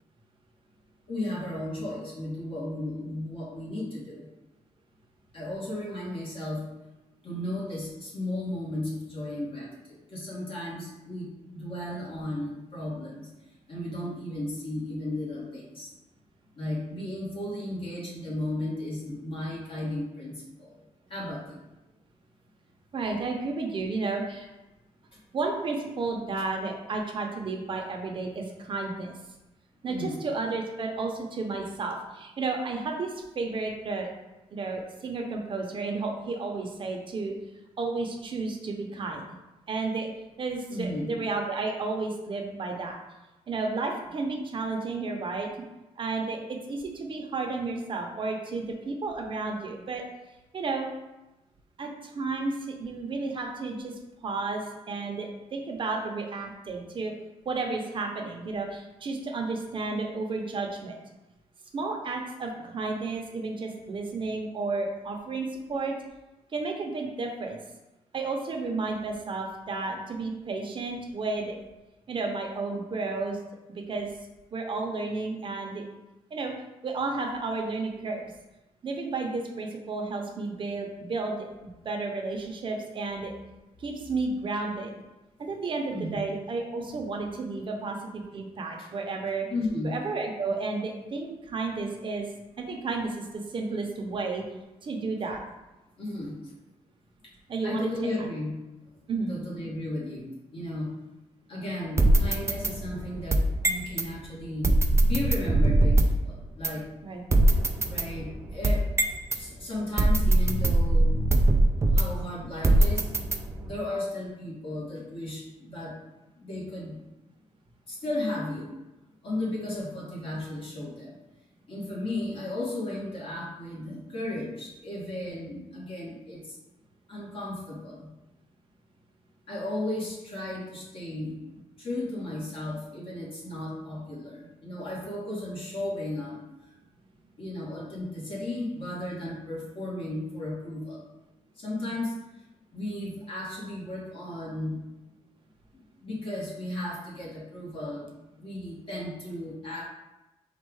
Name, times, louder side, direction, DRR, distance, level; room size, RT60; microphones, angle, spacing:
voice 1, 1.1-4.3 5.3-6.6 7.2-13.3 13.7-15.9 16.6-20.7 21.1-21.4 29.8-30.2 40.7-41.1 85.9-86.2 86.9-87.0 89.5-90.0 96.0-96.4 97.6-98.6 99.3-100.9 101.5-104.7 105.0-106.8 107.9-108.8 109.3-111.1 111.9-113.1 113.6-115.9 116.4-117.0 117.9-118.7 119.2-121.1 121.7-126.4 127.1-128.1 129.5-131.4 131.8-136.4 137.4-141.0 141.6-142.1 142.7-144.8 146.0-149.9, left 1 dB, 50° left, -5 dB, 1.6 m, -34 dB
voice 2, 22.9-24.5 25.3-29.2 29.8-34.1 34.5-37.4 37.8-39.2 39.7-40.1 40.4-43.0 43.5-45.5 46.0-50.0 50.5-50.9 51.8-57.1 57.4-61.0 61.7-65.9 66.5-67.6 68.1-71.6 72.1-73.4 73.9-74.1 74.5-75.8 76.3-76.5 76.8-78.2 78.8-81.4 81.8-83.3 83.8-85.0 85.4-89.5 89.8-92.3 92.6-94.4 94.8-95.4 97.5-97.9 98.2-98.3 99.1-99.4 107.0-107.2 141.8-141.9, right 3 dB, 45° right, 1 dB, 0.8 m, -32 dB
sound 1, 102.0-104.1 104.6-106.2 106.6-106.7 107.3-109.4 110.0-112.3 112.6-113.7, right 1 dB, 25° right, 0.4 m, -22 dB
4.4 x 2.4 x 4.8 m, 1.0 s
cardioid pair, 125°, 12 cm